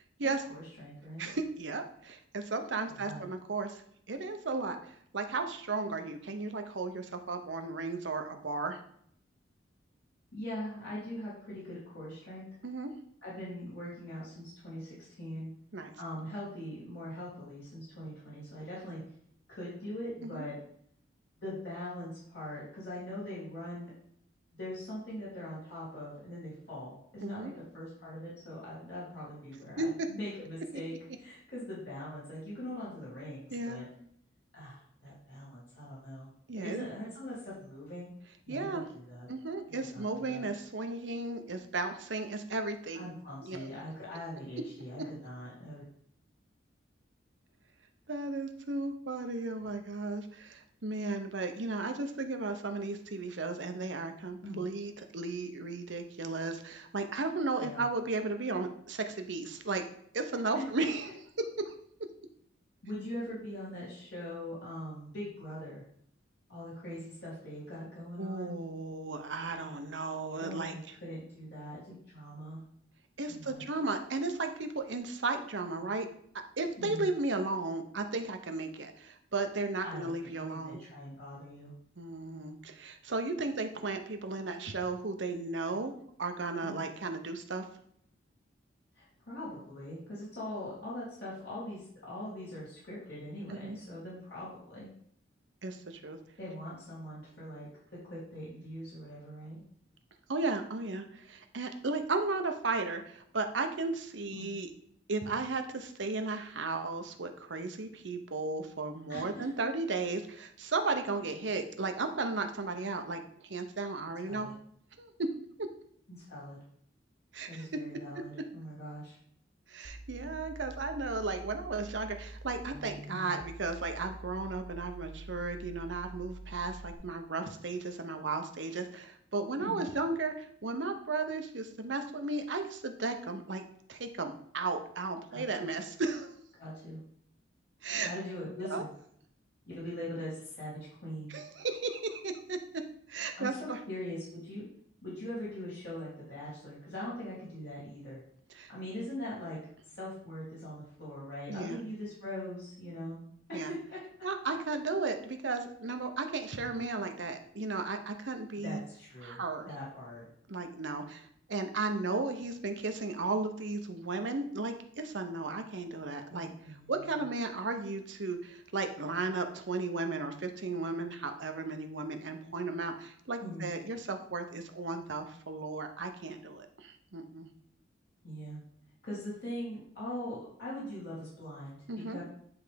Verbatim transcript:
Yes. Restraint, right? Yep. And sometimes that's Wow. on the course. It is a lot. Like, how strong are you? Can you like hold yourself up on rings or a bar? Yeah, I do have pretty good core strength. Mm-hmm. I've been working out since twenty sixteen, Nice. um, healthy more healthily since twenty twenty, so I definitely could do it, Mm-hmm. but the balance part, because I know they run there's something that they're on top of, and then they fall. It's not Mm-hmm. like the first part of it, so I that'd probably be where I make a mistake, because the balance, like, you can hold on to the reins, Yeah. but, ah, that balance, I don't know. Yeah. Isn't aren't some of that stuff moving? Yeah, you Yeah. don't do that. hmm You It's don't do moving, that. it's swinging, it's bouncing, it's I'm everything. You clumsy. I could I have A D H D. I could not. I would That is too funny. Oh my gosh. Man, but you know, I just think about some of these T V shows and they are mhm. completely ridiculous. Like, I don't know if Yeah. I would be able to be on Sexy Beast. Like, it's a no for me. Would you ever be on that show, um, Big Brother? All the crazy stuff they've got going on? Oh, I don't know. I Like, almost couldn't do that. Too drama, it's too the much. drama, and it's like people incite drama, right? I- If they leave Mhm. me alone, I think I can make it, but they're not I going to don't leave you think they alone. try and bother you. Mm. So you think they plant people in that show who they know are gonna like kind of do stuff? Probably, because it's all all that stuff, all these all of these are scripted anyway, hmm so then probably. It's the truth. They want someone for, like, the clickbait and views or whatever, right? Oh yeah, oh yeah. And like I'm not a fighter, but I can Mhm. see if I had to stay in a house with crazy people for more than thirty days, somebody gonna get hit. Like I'm gonna knock somebody out, like hands down, I It's already know. valid. It's valid. That is very valid. Oh my gosh. Yeah, because I know, like, when I was younger, like, I thank God Mhm. because, like, I've grown up and I've matured, you know, and I've moved past, like, my rough stages and my wild stages. But when I was Mhm. younger, when my brothers used to mess with me, I used to deck them, like, take them out. I don't play Got that to. mess. Got to. Gotta do it. Yeah. Listen, you'll be labeled as a savage queen. I'm That's so why. curious, would you would you ever do a show like The Bachelor? Because I don't think I could do that either. I mean, isn't that like self-worth is on the floor, right? I'll Yeah. give you this rose, you know? Yeah. I, I couldn't do it because, number, I can't share a meal like that. You know, I, I couldn't be That's true. her. That part. Like, no. And I know he's been kissing all of these women. Like, it's a no. I can't do that. Like, what kind of Mm-mm-mm. man are you to, like, line up twenty women or fifteen women, however many women, and point them out? Like you Mhm. said, your self worth is on the floor. I can't do it. Mm-mm. Yeah. Because the thing, oh, I would do Love is Blind because Mm-hmm.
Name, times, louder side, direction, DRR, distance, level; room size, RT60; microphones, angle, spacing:
voice 1, 0.5-1.3 2.9-3.2 10.3-12.5 13.2-15.5 16.0-19.0 19.5-20.5 21.4-23.9 24.5-33.8 34.5-36.3 36.6-38.1 38.5-39.3 39.9-40.5 42.9-45.8 54.4-54.6 57.6-57.9 60.5-60.9 62.8-65.8 66.5-68.5 70.4-72.6 73.2-73.6 76.8-77.1 79.8-81.7 86.6-86.8 89.0-94.9 96.4-97.7 98.0-99.6 104.3-104.5 109.1-109.5 114.2-114.5 116.1-116.6 117.5-119.2 123.1-123.2 129.6-129.8 135.3-135.7 136.6-137.0 138.0-138.9 139.7-141.4 143.4-144.6 145.0-148.2 148.7-149.6 149.8-153.2 153.5-154.0 158.6-159.4 159.7-160.2 166.3-167.2 173.4-173.7 178.2-178.6 179.0-181.8 182.1-182.2, left 1 dB, 60° left, -9 dB, 3.1 m, -42 dB
voice 2, 1.2-8.8 12.6-12.9 15.7-15.9 20.2-20.4 27.2-27.5 29.8-29.9 33.5-33.8 36.5-36.9 38.5-38.8 39.3-43.1 43.4-43.7 45.0-45.1 48.1-59.8 60.1-61.1 61.6-61.7 68.2-70.7 73.2-76.1 76.6-80.8 82.0-85.9 86.2-87.6 93.5-93.8 95.6-96.2 100.3-104.7 105.1-114.5 115.0-115.3 117.3-117.7 119.7-136.3 137.8-138.1 138.7-138.8 141.3-142.6 143.1-143.8 148.6-148.7 151.5-151.8 153.5-153.7 154.2-158.8 159.2-159.7 160.5-166.5 166.9-177.5 181.9-182.2, right 3 dB, 80° right, 6 dB, 0.9 m, -35 dB
sound 1, 119.8-126.9, right 1 dB, 30° right, 1.2 m, -46 dB
9.8 x 3.5 x 5.1 m, 0.66 s
head